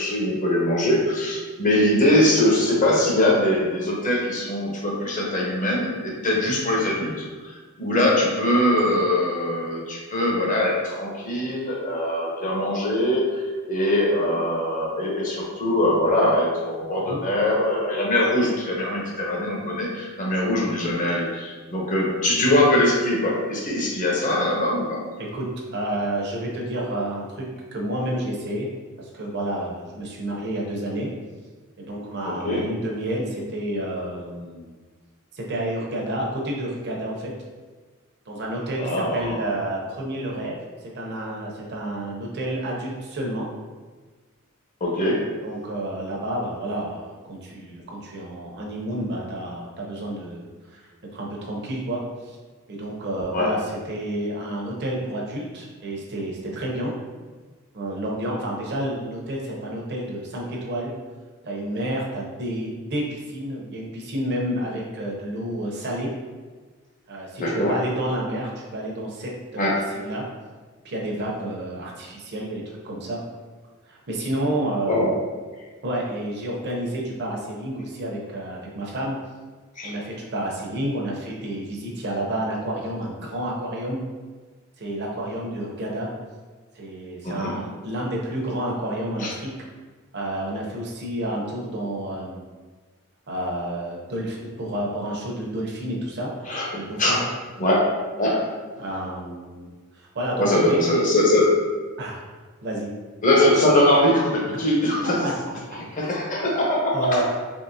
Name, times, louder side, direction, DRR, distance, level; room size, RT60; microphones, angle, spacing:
voice 1, 0.0-13.4 13.7-25.0 32.3-32.6 38.8-39.4 44.8-45.2 53.3-53.5 67.4-67.7 69.6-69.8 74.9-75.1 79.8-79.9 87.2-87.6 89.2-89.3 96.5-96.7 97.0-97.2 97.6-97.8 98.2-98.5 100.4-101.6 103.2-105.3 105.9-107.2, left 1 dB, 40° left, -3 dB, 0.8 m, -22 dB
voice 2, 25.2-28.7 29.0-31.1 31.8-34.7 35.3-37.3 38.3-43.5 45.4-50.8 51.1-52.3 52.7-56.9 57.7-60.9 61.4-66.1 67.1-69.7 69.9-70.3 70.8-73.2 73.9-75.1 75.8-79.2 79.8-84.0 84.8-86.1 86.7-89.5 90.1-92.4 93.3-96.3 96.7-97.2 98.8-101.0 102.0-102.2 102.6-102.9 105.2-105.3 105.7-105.8 106.9-107.2, right 1 dB, 55° right, -2 dB, 0.7 m, -30 dB
3.7 x 2.9 x 2.7 m, 1.4 s
head